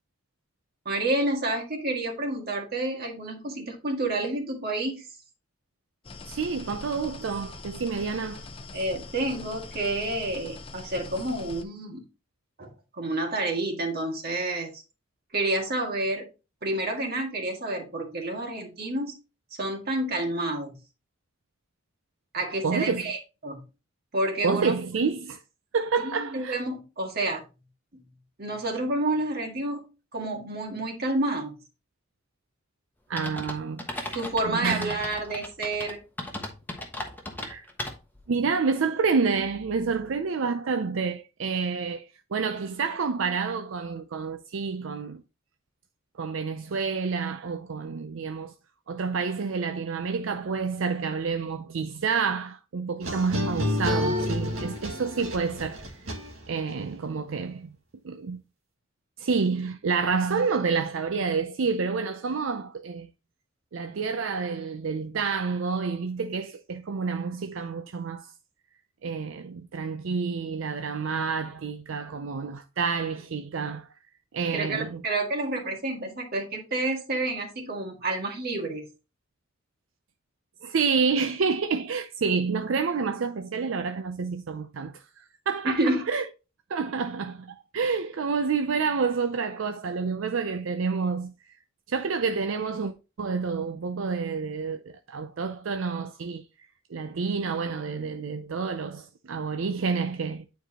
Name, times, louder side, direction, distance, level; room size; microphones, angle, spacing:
voice 1, 0.8-5.1 8.7-12.0 12.6-14.8 15.3-16.3 16.6-19.1 19.6-20.7 22.3-23.6 24.1-24.7 26.0-27.4 28.4-29.8 30.1-31.5 34.1-36.0 74.5-78.8 85.6-86.0, right 2 dB, 50° right, 1.7 m, -29 dB
sound 1, 6.0-11.6, left 3 dB, 25° left, 0.6 m, -43 dB
voice 2, 6.3-8.5 22.6-23.1 24.4-25.4 25.7-26.6 33.1-34.2 34.5-35.0 37.4-37.7 38.3-45.2 46.2-48.5 48.9-55.9 56.5-57.7 58.0-58.4 59.2-63.1 63.7-68.3 69.0-73.9 74.3-75.0 80.6-86.2 86.7-91.6 91.9-92.9 93.2-96.4 96.9-100.5, right 5 dB, 70° right, 0.5 m, -29 dB
sound 2, 33.2-38.2, left 1 dB, 10° left, 1.1 m, -36 dB
sound 3, 53.0-56.7, left 1 dB, 90° right, 1.7 m, -30 dB
9.1 x 4.7 x 2.9 m
head